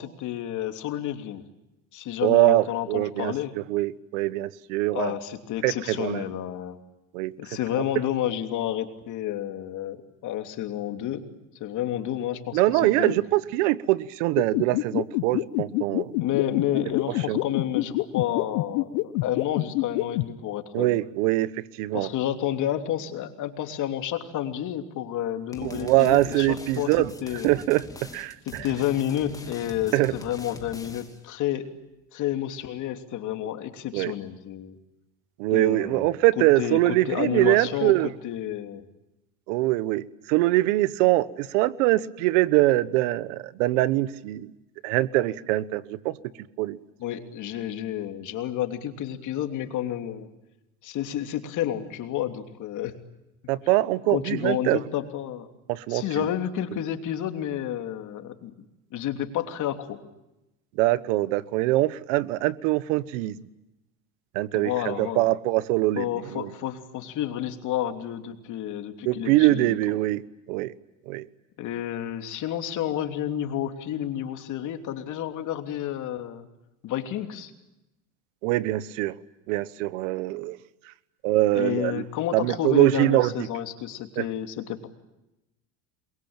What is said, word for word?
c'était euh, Solo Leveling. Si jamais tu en as Oh, oh, entendu bien parler, sûr, oui, oui, bien sûr. ah, Un c'était très très bon exceptionnel, anime. hein. Oui, très C'est très bon. vraiment dommage, ils ont arrêté euh, à la saison deux. C'est vraiment dommage parce Non, que non, il y a- je c'était. pense qu'il y a une production de, de la saison trois, je pense, dans Mais, mais l'année il leur faut prochaine. quand même, je crois, un an jusqu'à un an et demi pour être Oui, prêt. oui, Parce que effectivement. j'attendais impens- impatiemment chaque samedi pour euh, le Pour nouvel voir un épisode et seul chaque fois épisode. c'était c'était vingt minutes et c'était vraiment vingt minutes très très émotionnelles, c'était vraiment Oui, exceptionnel. C'est- oui, oui. Et En fait, euh, côté, Solo côté Leveling, il est un animation, peu. côté. Oui, oui. Solo Leveling, ils sont, ils sont un peu inspirés de- d'un d'un anime, si... Hunter x Hunter. Je pense que tu le connais. Oui, j'ai j'ai j'ai regardé quelques épisodes, mais quand même, c'est c'est- c'est très long, tu vois. Donc, euh, T'as pas encore quand tu vu vas en Hunter? dire, t'as pas. Franchement, Si, tu, j'avais vu tu peux. quelques épisodes, mais euh, j'étais pas très accro. D'accord, d'accord. Il est enf- un, un peu enfantisme, Hunter x Voilà, Hunter, par voilà. rapport à Solo Faut, Leveling, faut, oui. faut, faut suivre l'histoire de, depuis, depuis qu'il est Depuis le petit, début, quoi. oui, oui, oui. Et euh, sinon, si on revient niveau film, niveau série, t'as déjà regardé euh, Vikings? Oui, bien sûr, bien sûr. euh, euh, la, Et comment la t'as trouvé les mythologie dernières nordique. saisons? Est-ce que c'était, c'était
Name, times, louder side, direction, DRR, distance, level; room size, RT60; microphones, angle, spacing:
voice 1, 0.0-1.4 1.9-3.5 4.9-6.8 7.4-11.2 11.6-13.1 16.2-21.0 21.9-27.6 28.4-31.7 32.1-34.7 35.5-36.1 36.4-36.8 37.0-38.9 47.0-50.3 50.8-52.9 54.1-55.5 55.9-58.5 58.9-60.0 64.5-65.3 65.9-70.0 71.6-76.5 76.8-77.5 81.5-84.9, left 11 dB, 55° left, 6 dB, 3.1 m, -30 dB
voice 2, 2.2-3.3 3.7-5.1 5.6-6.2 7.1-7.3 12.5-16.1 17.3-17.4 20.7-22.1 25.6-27.1 27.4-27.8 28.1-28.7 29.9-30.1 33.9-34.1 35.4-38.1 39.5-44.5 44.8-46.2 46.6-46.8 53.5-54.8 55.7-56.2 60.8-63.3 64.3-66.1 66.3-66.5 69.1-70.2 70.5-70.7 71.1-71.3 78.4-79.1 79.5-80.6 81.2-82.0 82.3-83.3 84.2-84.3, right 18 dB, 80° right, 17 dB, 1.2 m, -23 dB
sound 1, 14.4-20.2, left 20 dB, 75° left, 1.3 m, -25 dB
sound 2, 25.5-31.3, left 2 dB, 10° left, 3.0 m, -44 dB
28.5 x 22.5 x 8.9 m, 0.95 s
supercardioid pair, 120°, 37 cm